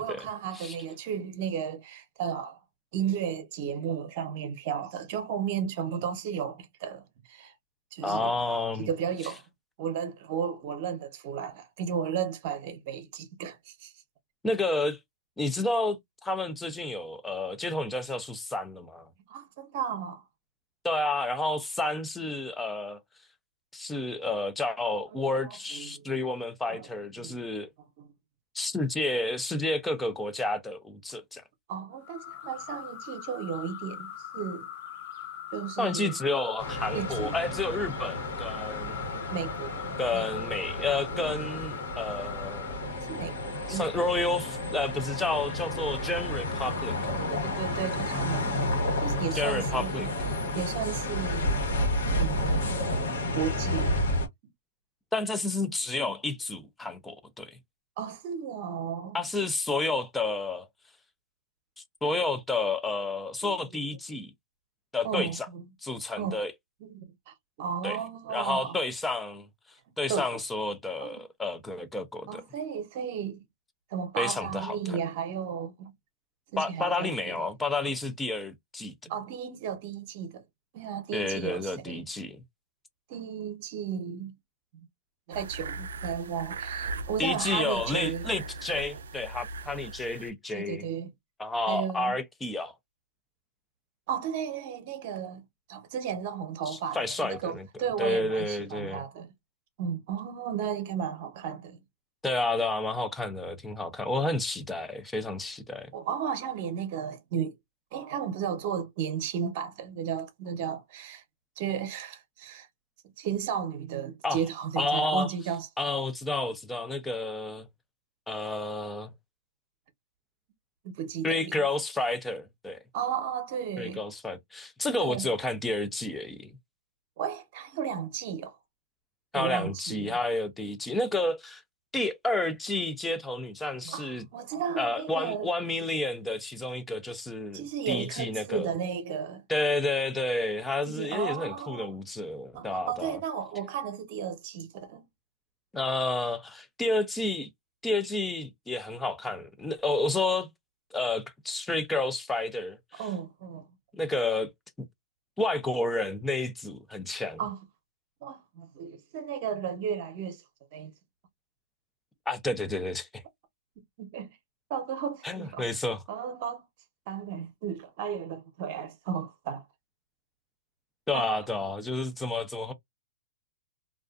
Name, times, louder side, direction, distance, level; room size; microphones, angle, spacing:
voice 1, 0.0-2.6 2.9-7.5 7.9-8.3 8.8-9.4 9.8-13.9 19.3-20.2 25.1-26.1 26.7-26.9 27.2-27.3 28.0-28.1 31.7-34.7 35.5-36.2 36.9-37.3 39.3-40.4 43.1-44.1 47.2-48.7 49.0-50.1 50.5-51.5 52.2-52.9 53.3-54.2 58.0-59.2 63.4-63.5 65.0-65.6 66.2-66.4 66.8-68.8 70.1-70.3 71.0-71.2 72.3-73.4 73.9-75.9 76.5-77.4 79.1-80.4 80.7-82.1 83.1-84.4 85.3-88.3 90.5-91.1 91.7-92.2 94.1-95.4 95.7-99.3 99.8-101.8 105.9-107.5 107.9-111.2 111.6-112.7 113.2-115.7 120.8-121.7 122.9-124.0 125.0-125.3 127.2-128.6 129.3-130.2 133.8-135.5 137.5-139.4 140.9-141.9 142.5-145.0 153.0-153.7 157.4-157.6 158.2-160.4 160.7-160.9 164.0-164.4 164.7-165.6 166.1-166.6 167.1-169.6 171.1-171.3, right 8 dB, 40° right, 0.8 m, -34 dB
voice 2, 8.0-8.9 14.4-15.0 15.4-19.1 20.8-23.0 23.7-27.7 28.5-31.4 35.8-39.0 40.0-42.7 43.7-47.0 49.3-50.1 55.1-57.6 59.1-60.7 62.0-64.3 64.9-65.5 65.8-66.5 67.8-68.0 68.3-69.5 70.0-72.4 74.2-75.0 76.6-78.9 81.1-82.4 87.2-90.9 91.4-92.7 96.7-99.0 102.2-105.9 114.2-114.4 114.8-115.3 115.8-117.7 118.3-119.1 121.2-122.8 123.8-126.5 129.3-131.6 131.9-134.2 134.8-138.7 139.5-143.2 145.7-147.5 147.8-150.5 150.9-153.0 153.9-154.5 155.4-157.4 162.3-163.2 165.2-166.0 171.1-172.7, left 2 dB, 5° left, 0.4 m, -30 dB
sound 1, 32.0-42.9, left 10 dB, 45° left, 0.8 m, -42 dB
sound 2, 36.6-54.3, left 1 dB, 75° left, 1.1 m, -31 dB
sound 3, 85.3-90.3, right 3 dB, 85° right, 0.3 m, -38 dB
2.4 x 2.3 x 2.3 m
hypercardioid pair, 155°, 0 cm